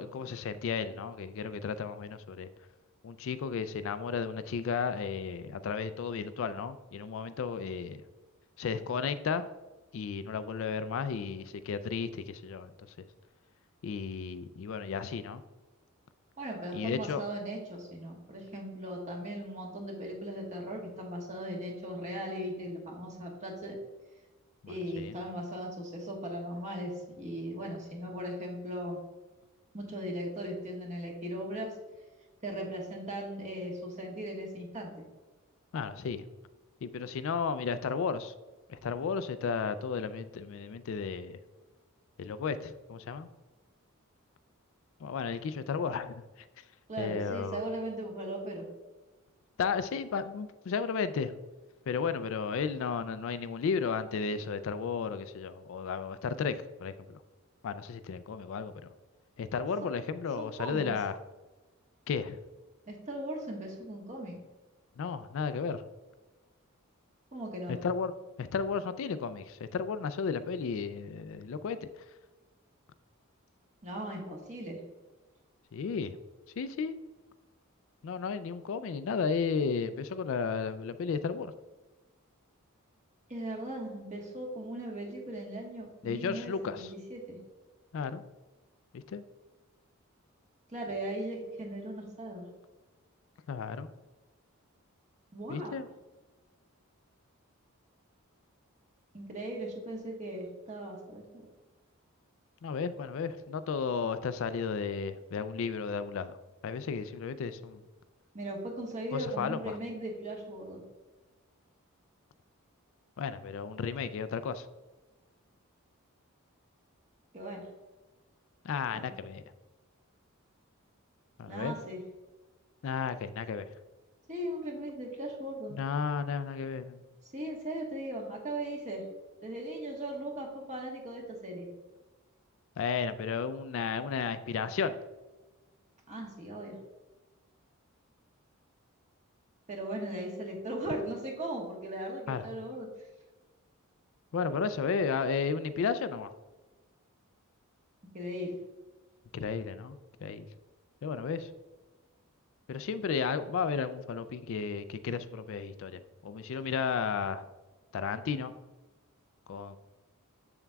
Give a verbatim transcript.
cómo se sentía él, ¿no? Que creo que trata más o menos sobre un chico que se enamora de una chica eh, a través de todo virtual, ¿no? Y en un momento eh, se desconecta y no la vuelve a ver más y se queda triste y qué sé yo. Entonces, y, y bueno, y así, ¿no? Bueno, pero Y de están hecho, basados en hechos, sino, por ejemplo, también un montón de películas de terror que están basadas en hechos reales, ¿viste? Las famosas Abducted, bueno, y sí, están basadas en sucesos paranormales. Y bueno, si no, por ejemplo, muchos directores tienden a elegir obras que representan eh, su sentir en ese instante. ah, sí. Y pero si no, mira, Star Wars. Star Wars está todo de la mente, de mente de, de los West, ¿cómo se llama? Bueno, el quiso Star Wars. Claro, Eh, sí, seguramente un pero Ta- sí, pa- seguramente. Pero bueno, pero él no, no, no hay ningún libro antes de eso, de Star Wars o qué sé yo. O, o Star Trek, por ejemplo. Bueno, no sé si tienen cómic o algo, pero. Star Wars, por Son, ejemplo, son salió de cómics. la. ¿Qué? Star Wars empezó con cómic. No, nada que ver. ¿Cómo que no? Star Wars, Star Wars no tiene cómics. Star Wars nació de la peli eh, Loco este. No, imposible. Sí, sí, sí. No, no hay ni un cómic ni nada. Eh, empezó con la, la peli de Star Wars. Es verdad, empezó como una película en el año De George Lucas. mil novecientos setenta y siete. Ah, ¿no? ¿Viste? Claro, y ahí generó una saga. Claro. ¿Viste? ¡Wow! Increíble, yo pensé que estaba basado en eso. No, ves, bueno, ves, no todo está salido de, de algún libro o de algún lado. Hay veces que simplemente son Mira, fue concebido cosas como un falopas. remake de Flash Gordon. Bueno, pero un remake es otra cosa. Que bueno, Ah, nada que ver. Bueno, nada, ¿ves? sí. Nada que, nada que ver. Sí, un remake de Flash Gordon. No, no, nada que ver. Sí, en serio te digo. Acá me dice, desde niño George Lucas fue fanático de esta serie. Bueno, pero una, una inspiración. Ah, sí, obvio. Pero bueno, de ahí se le Gordon, no sé cómo, porque la verdad que Claro. Flash Gordon. Bueno, por eso, ¿ves? Ah, eh, una inspiración nomás. Increíble. Increíble, ¿no? Increíble. Pero bueno, ¿ves? Pero siempre al- va a haber algún falopín que, que crea su propia historia. O me hicieron mirar Tarantino con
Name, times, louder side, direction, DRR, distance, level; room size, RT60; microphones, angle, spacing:
voice 1, 0.0-2.5 3.0-8.0 8.6-9.4 9.9-12.9 13.8-15.4 16.7-17.2 24.6-25.1 35.7-36.2 36.8-38.3 38.7-41.4 42.2-43.3 45.0-46.5 47.0-47.6 49.6-51.3 51.9-57.2 57.6-58.9 59.4-61.2 62.1-62.4 65.0-65.8 67.7-68.1 68.4-72.1 75.7-76.2 76.6-77.0 78.0-81.5 86.0-86.9 87.9-88.2 88.9-89.2 93.5-93.9 95.5-95.9 102.6-106.4 106.6-107.8 109.1-109.8 113.2-114.7 118.6-119.4 121.4-121.7 122.8-123.7 125.7-127.0 132.8-135.0 142.3-142.5 144.3-146.3 149.3-150.5 151.0-151.5 152.7-157.4 157.9-158.5 159.5-159.8, left 6 dB, 60° left, 13 dB, 0.3 m, -33 dB
voice 2, 16.4-23.8 24.7-29.0 29.7-31.7 32.4-34.9 46.9-48.7 60.4-60.9 62.9-64.4 67.3-67.8 73.8-74.8 83.3-87.4 90.7-92.4 95.3-95.7 99.1-101.4 108.3-110.8 117.3-117.6 118.9-119.1 121.5-122.0 124.3-125.7 127.3-129.0 129.4-131.7 136.1-136.8 139.7-142.9 148.1-148.6, right 1 dB, 30° right, 0 dB, 1.3 m, -38 dB
7.2 x 7.0 x 2.3 m, 1.2 s
head